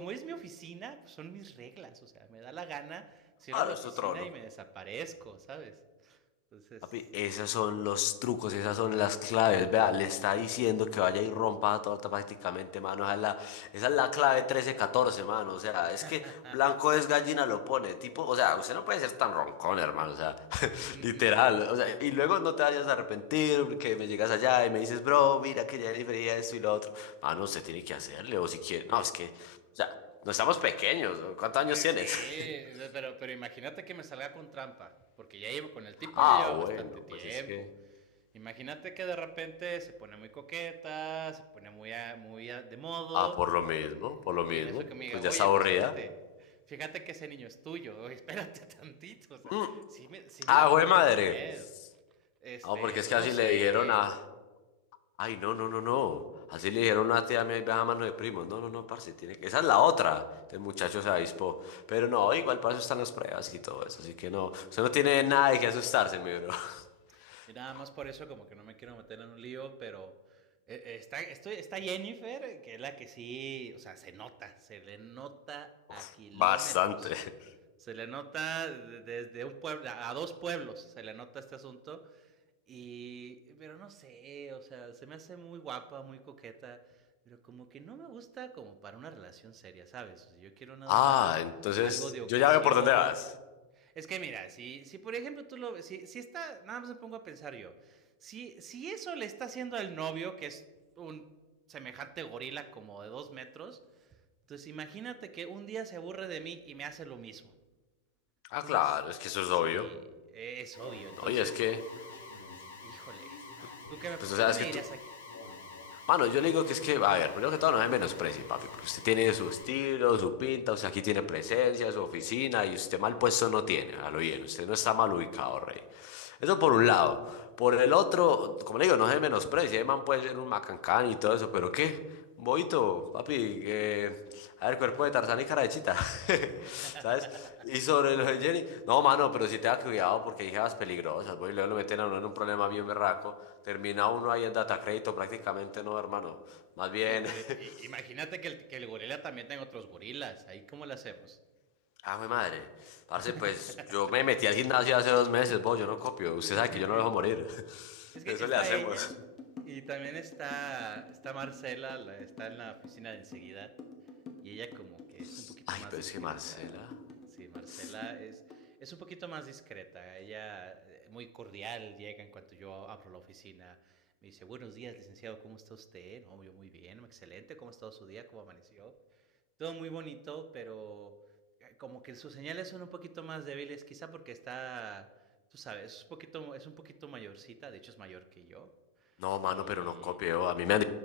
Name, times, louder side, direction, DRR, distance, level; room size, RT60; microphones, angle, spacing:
voice 1, 0.0-6.2 6.5-6.9 16.0-16.8 20.8-21.2 28.8-29.1 31.7-34.9 35.2-36.6 37.1-38.0 38.3-43.4 44.1-46.1 46.4-50.7 50.9-51.7 52.4-54.0 67.1-77.1 77.8-82.3 82.7-86.8 87.3-91.3 91.8-93.1 93.8-100.6 101.0-101.3 101.7-103.8 104.5-107.5 108.6-108.9 109.5-110.0 110.3-111.6 112.8-113.5 113.9-115.0 136.8-137.3 142.4-143.1 147.0-151.4 153.2-153.9 155.8-156.0 156.2-157.0 158.1-159.2 159.7-163.7 164.4-165.5 165.7-166.8 167.4-173.8 174.2-178.9 179.6-181.1 181.6-185.1 185.5-188.7 189.5-190.2, right 7 dB, 30° right, 10 dB, 0.4 m, -43 dB
voice 2, 3.5-4.2 6.9-29.9 30.2-32.3 36.2-36.8 37.5-37.6 43.1-44.8 45.1-45.9 49.4-49.7 50.5-51.4 52.6-54.2 55.2-56.2 56.5-60.2 60.5-66.8 67.3-67.5 76.0-76.1 76.3-77.3 90.9-93.1 108.5-109.9 111.2-111.8 114.2-114.8 116.1-132.0 132.4-137.2 137.6-143.3 143.7-146.4 146.8-147.4 152.0-152.7 153.1-159.1 165.3-166.9 167.7-167.9 189.2-190.8, left 11 dB, 45° left, 13 dB, 0.4 m, -29 dB
Alarm, 110.7-119.6, left 3 dB, 65° left, 1.0 m, -47 dB
sound 1, 158.1-168.7, left 3 dB, 25° left, 0.9 m, -48 dB
5.6 x 5.1 x 4.7 m, 1.2 s
figure-of-eight pair, 90°, 0 cm